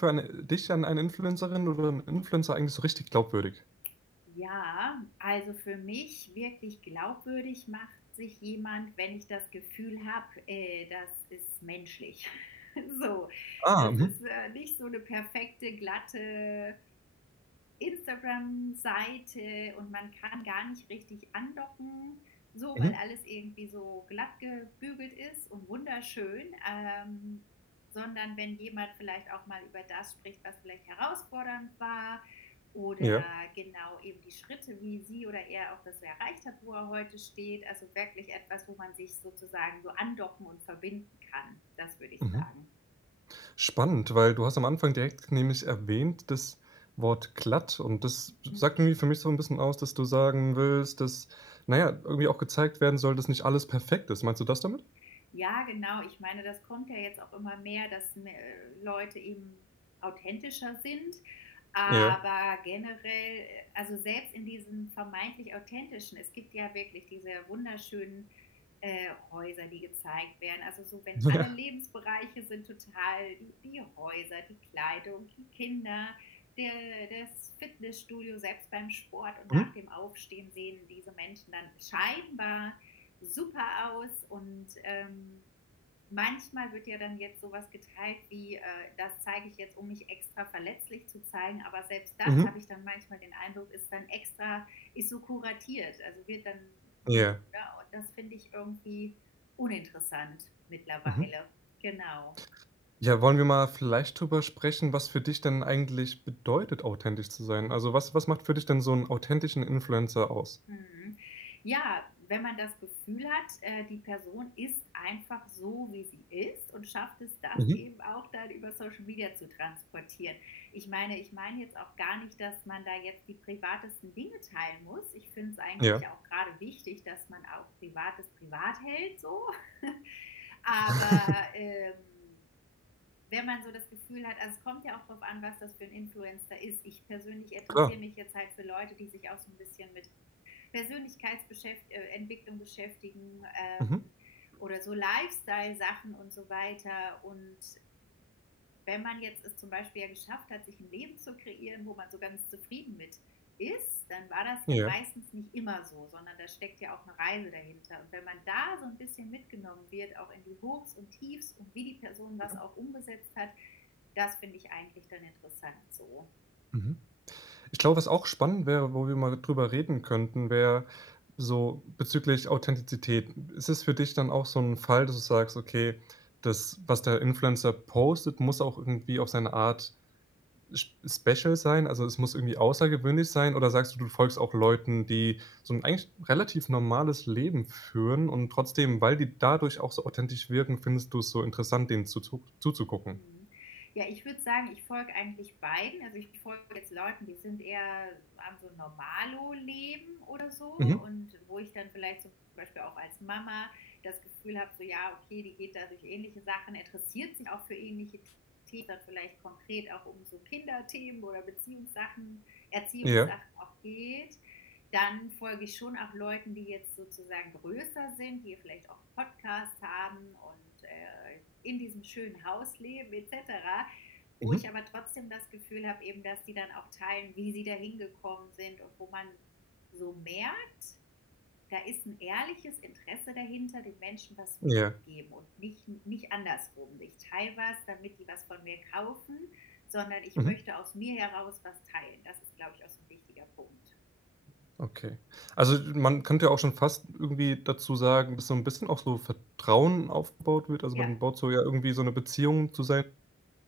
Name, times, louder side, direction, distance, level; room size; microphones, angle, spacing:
voice 1, 0.0-3.6 13.6-14.1 22.8-22.9 33.0-33.2 42.2-42.4 43.3-46.5 47.0-54.8 61.9-62.1 71.2-71.5 79.5-79.7 92.3-92.5 97.1-97.4 101.2-101.3 102.4-102.5 103.0-110.6 117.6-117.8 125.8-126.0 130.9-131.2 137.7-137.9 143.8-144.0 154.7-154.9 166.7-167.0 167.3-171.1 171.4-176.0 176.4-179.9 180.7-192.2 192.6-193.2 200.8-201.0 213.0-213.3 224.4-224.6 234.6-234.9 240.4-240.5 244.8-253.0, right 2 dB, 15° right, 0.3 m, -28 dB
voice 2, 4.3-16.8 17.8-22.2 22.5-27.4 27.9-42.7 48.5-48.8 55.0-59.6 60.0-68.5 68.8-75.3 75.5-77.3 77.6-85.4 86.1-91.0 91.3-96.7 97.0-97.3 97.5-99.1 99.6-100.4 100.7-101.5 101.8-102.4 110.7-132.4 133.3-140.1 140.5-143.9 144.2-147.8 148.9-153.2 153.6-163.9 164.2-166.3 193.1-202.2 202.6-208.3 208.7-229.4 229.9-230.9 231.7-234.7 235.1-243.8 250.9-251.2, left 5 dB, 75° left, 0.9 m, -39 dB
8.5 x 4.1 x 5.0 m
head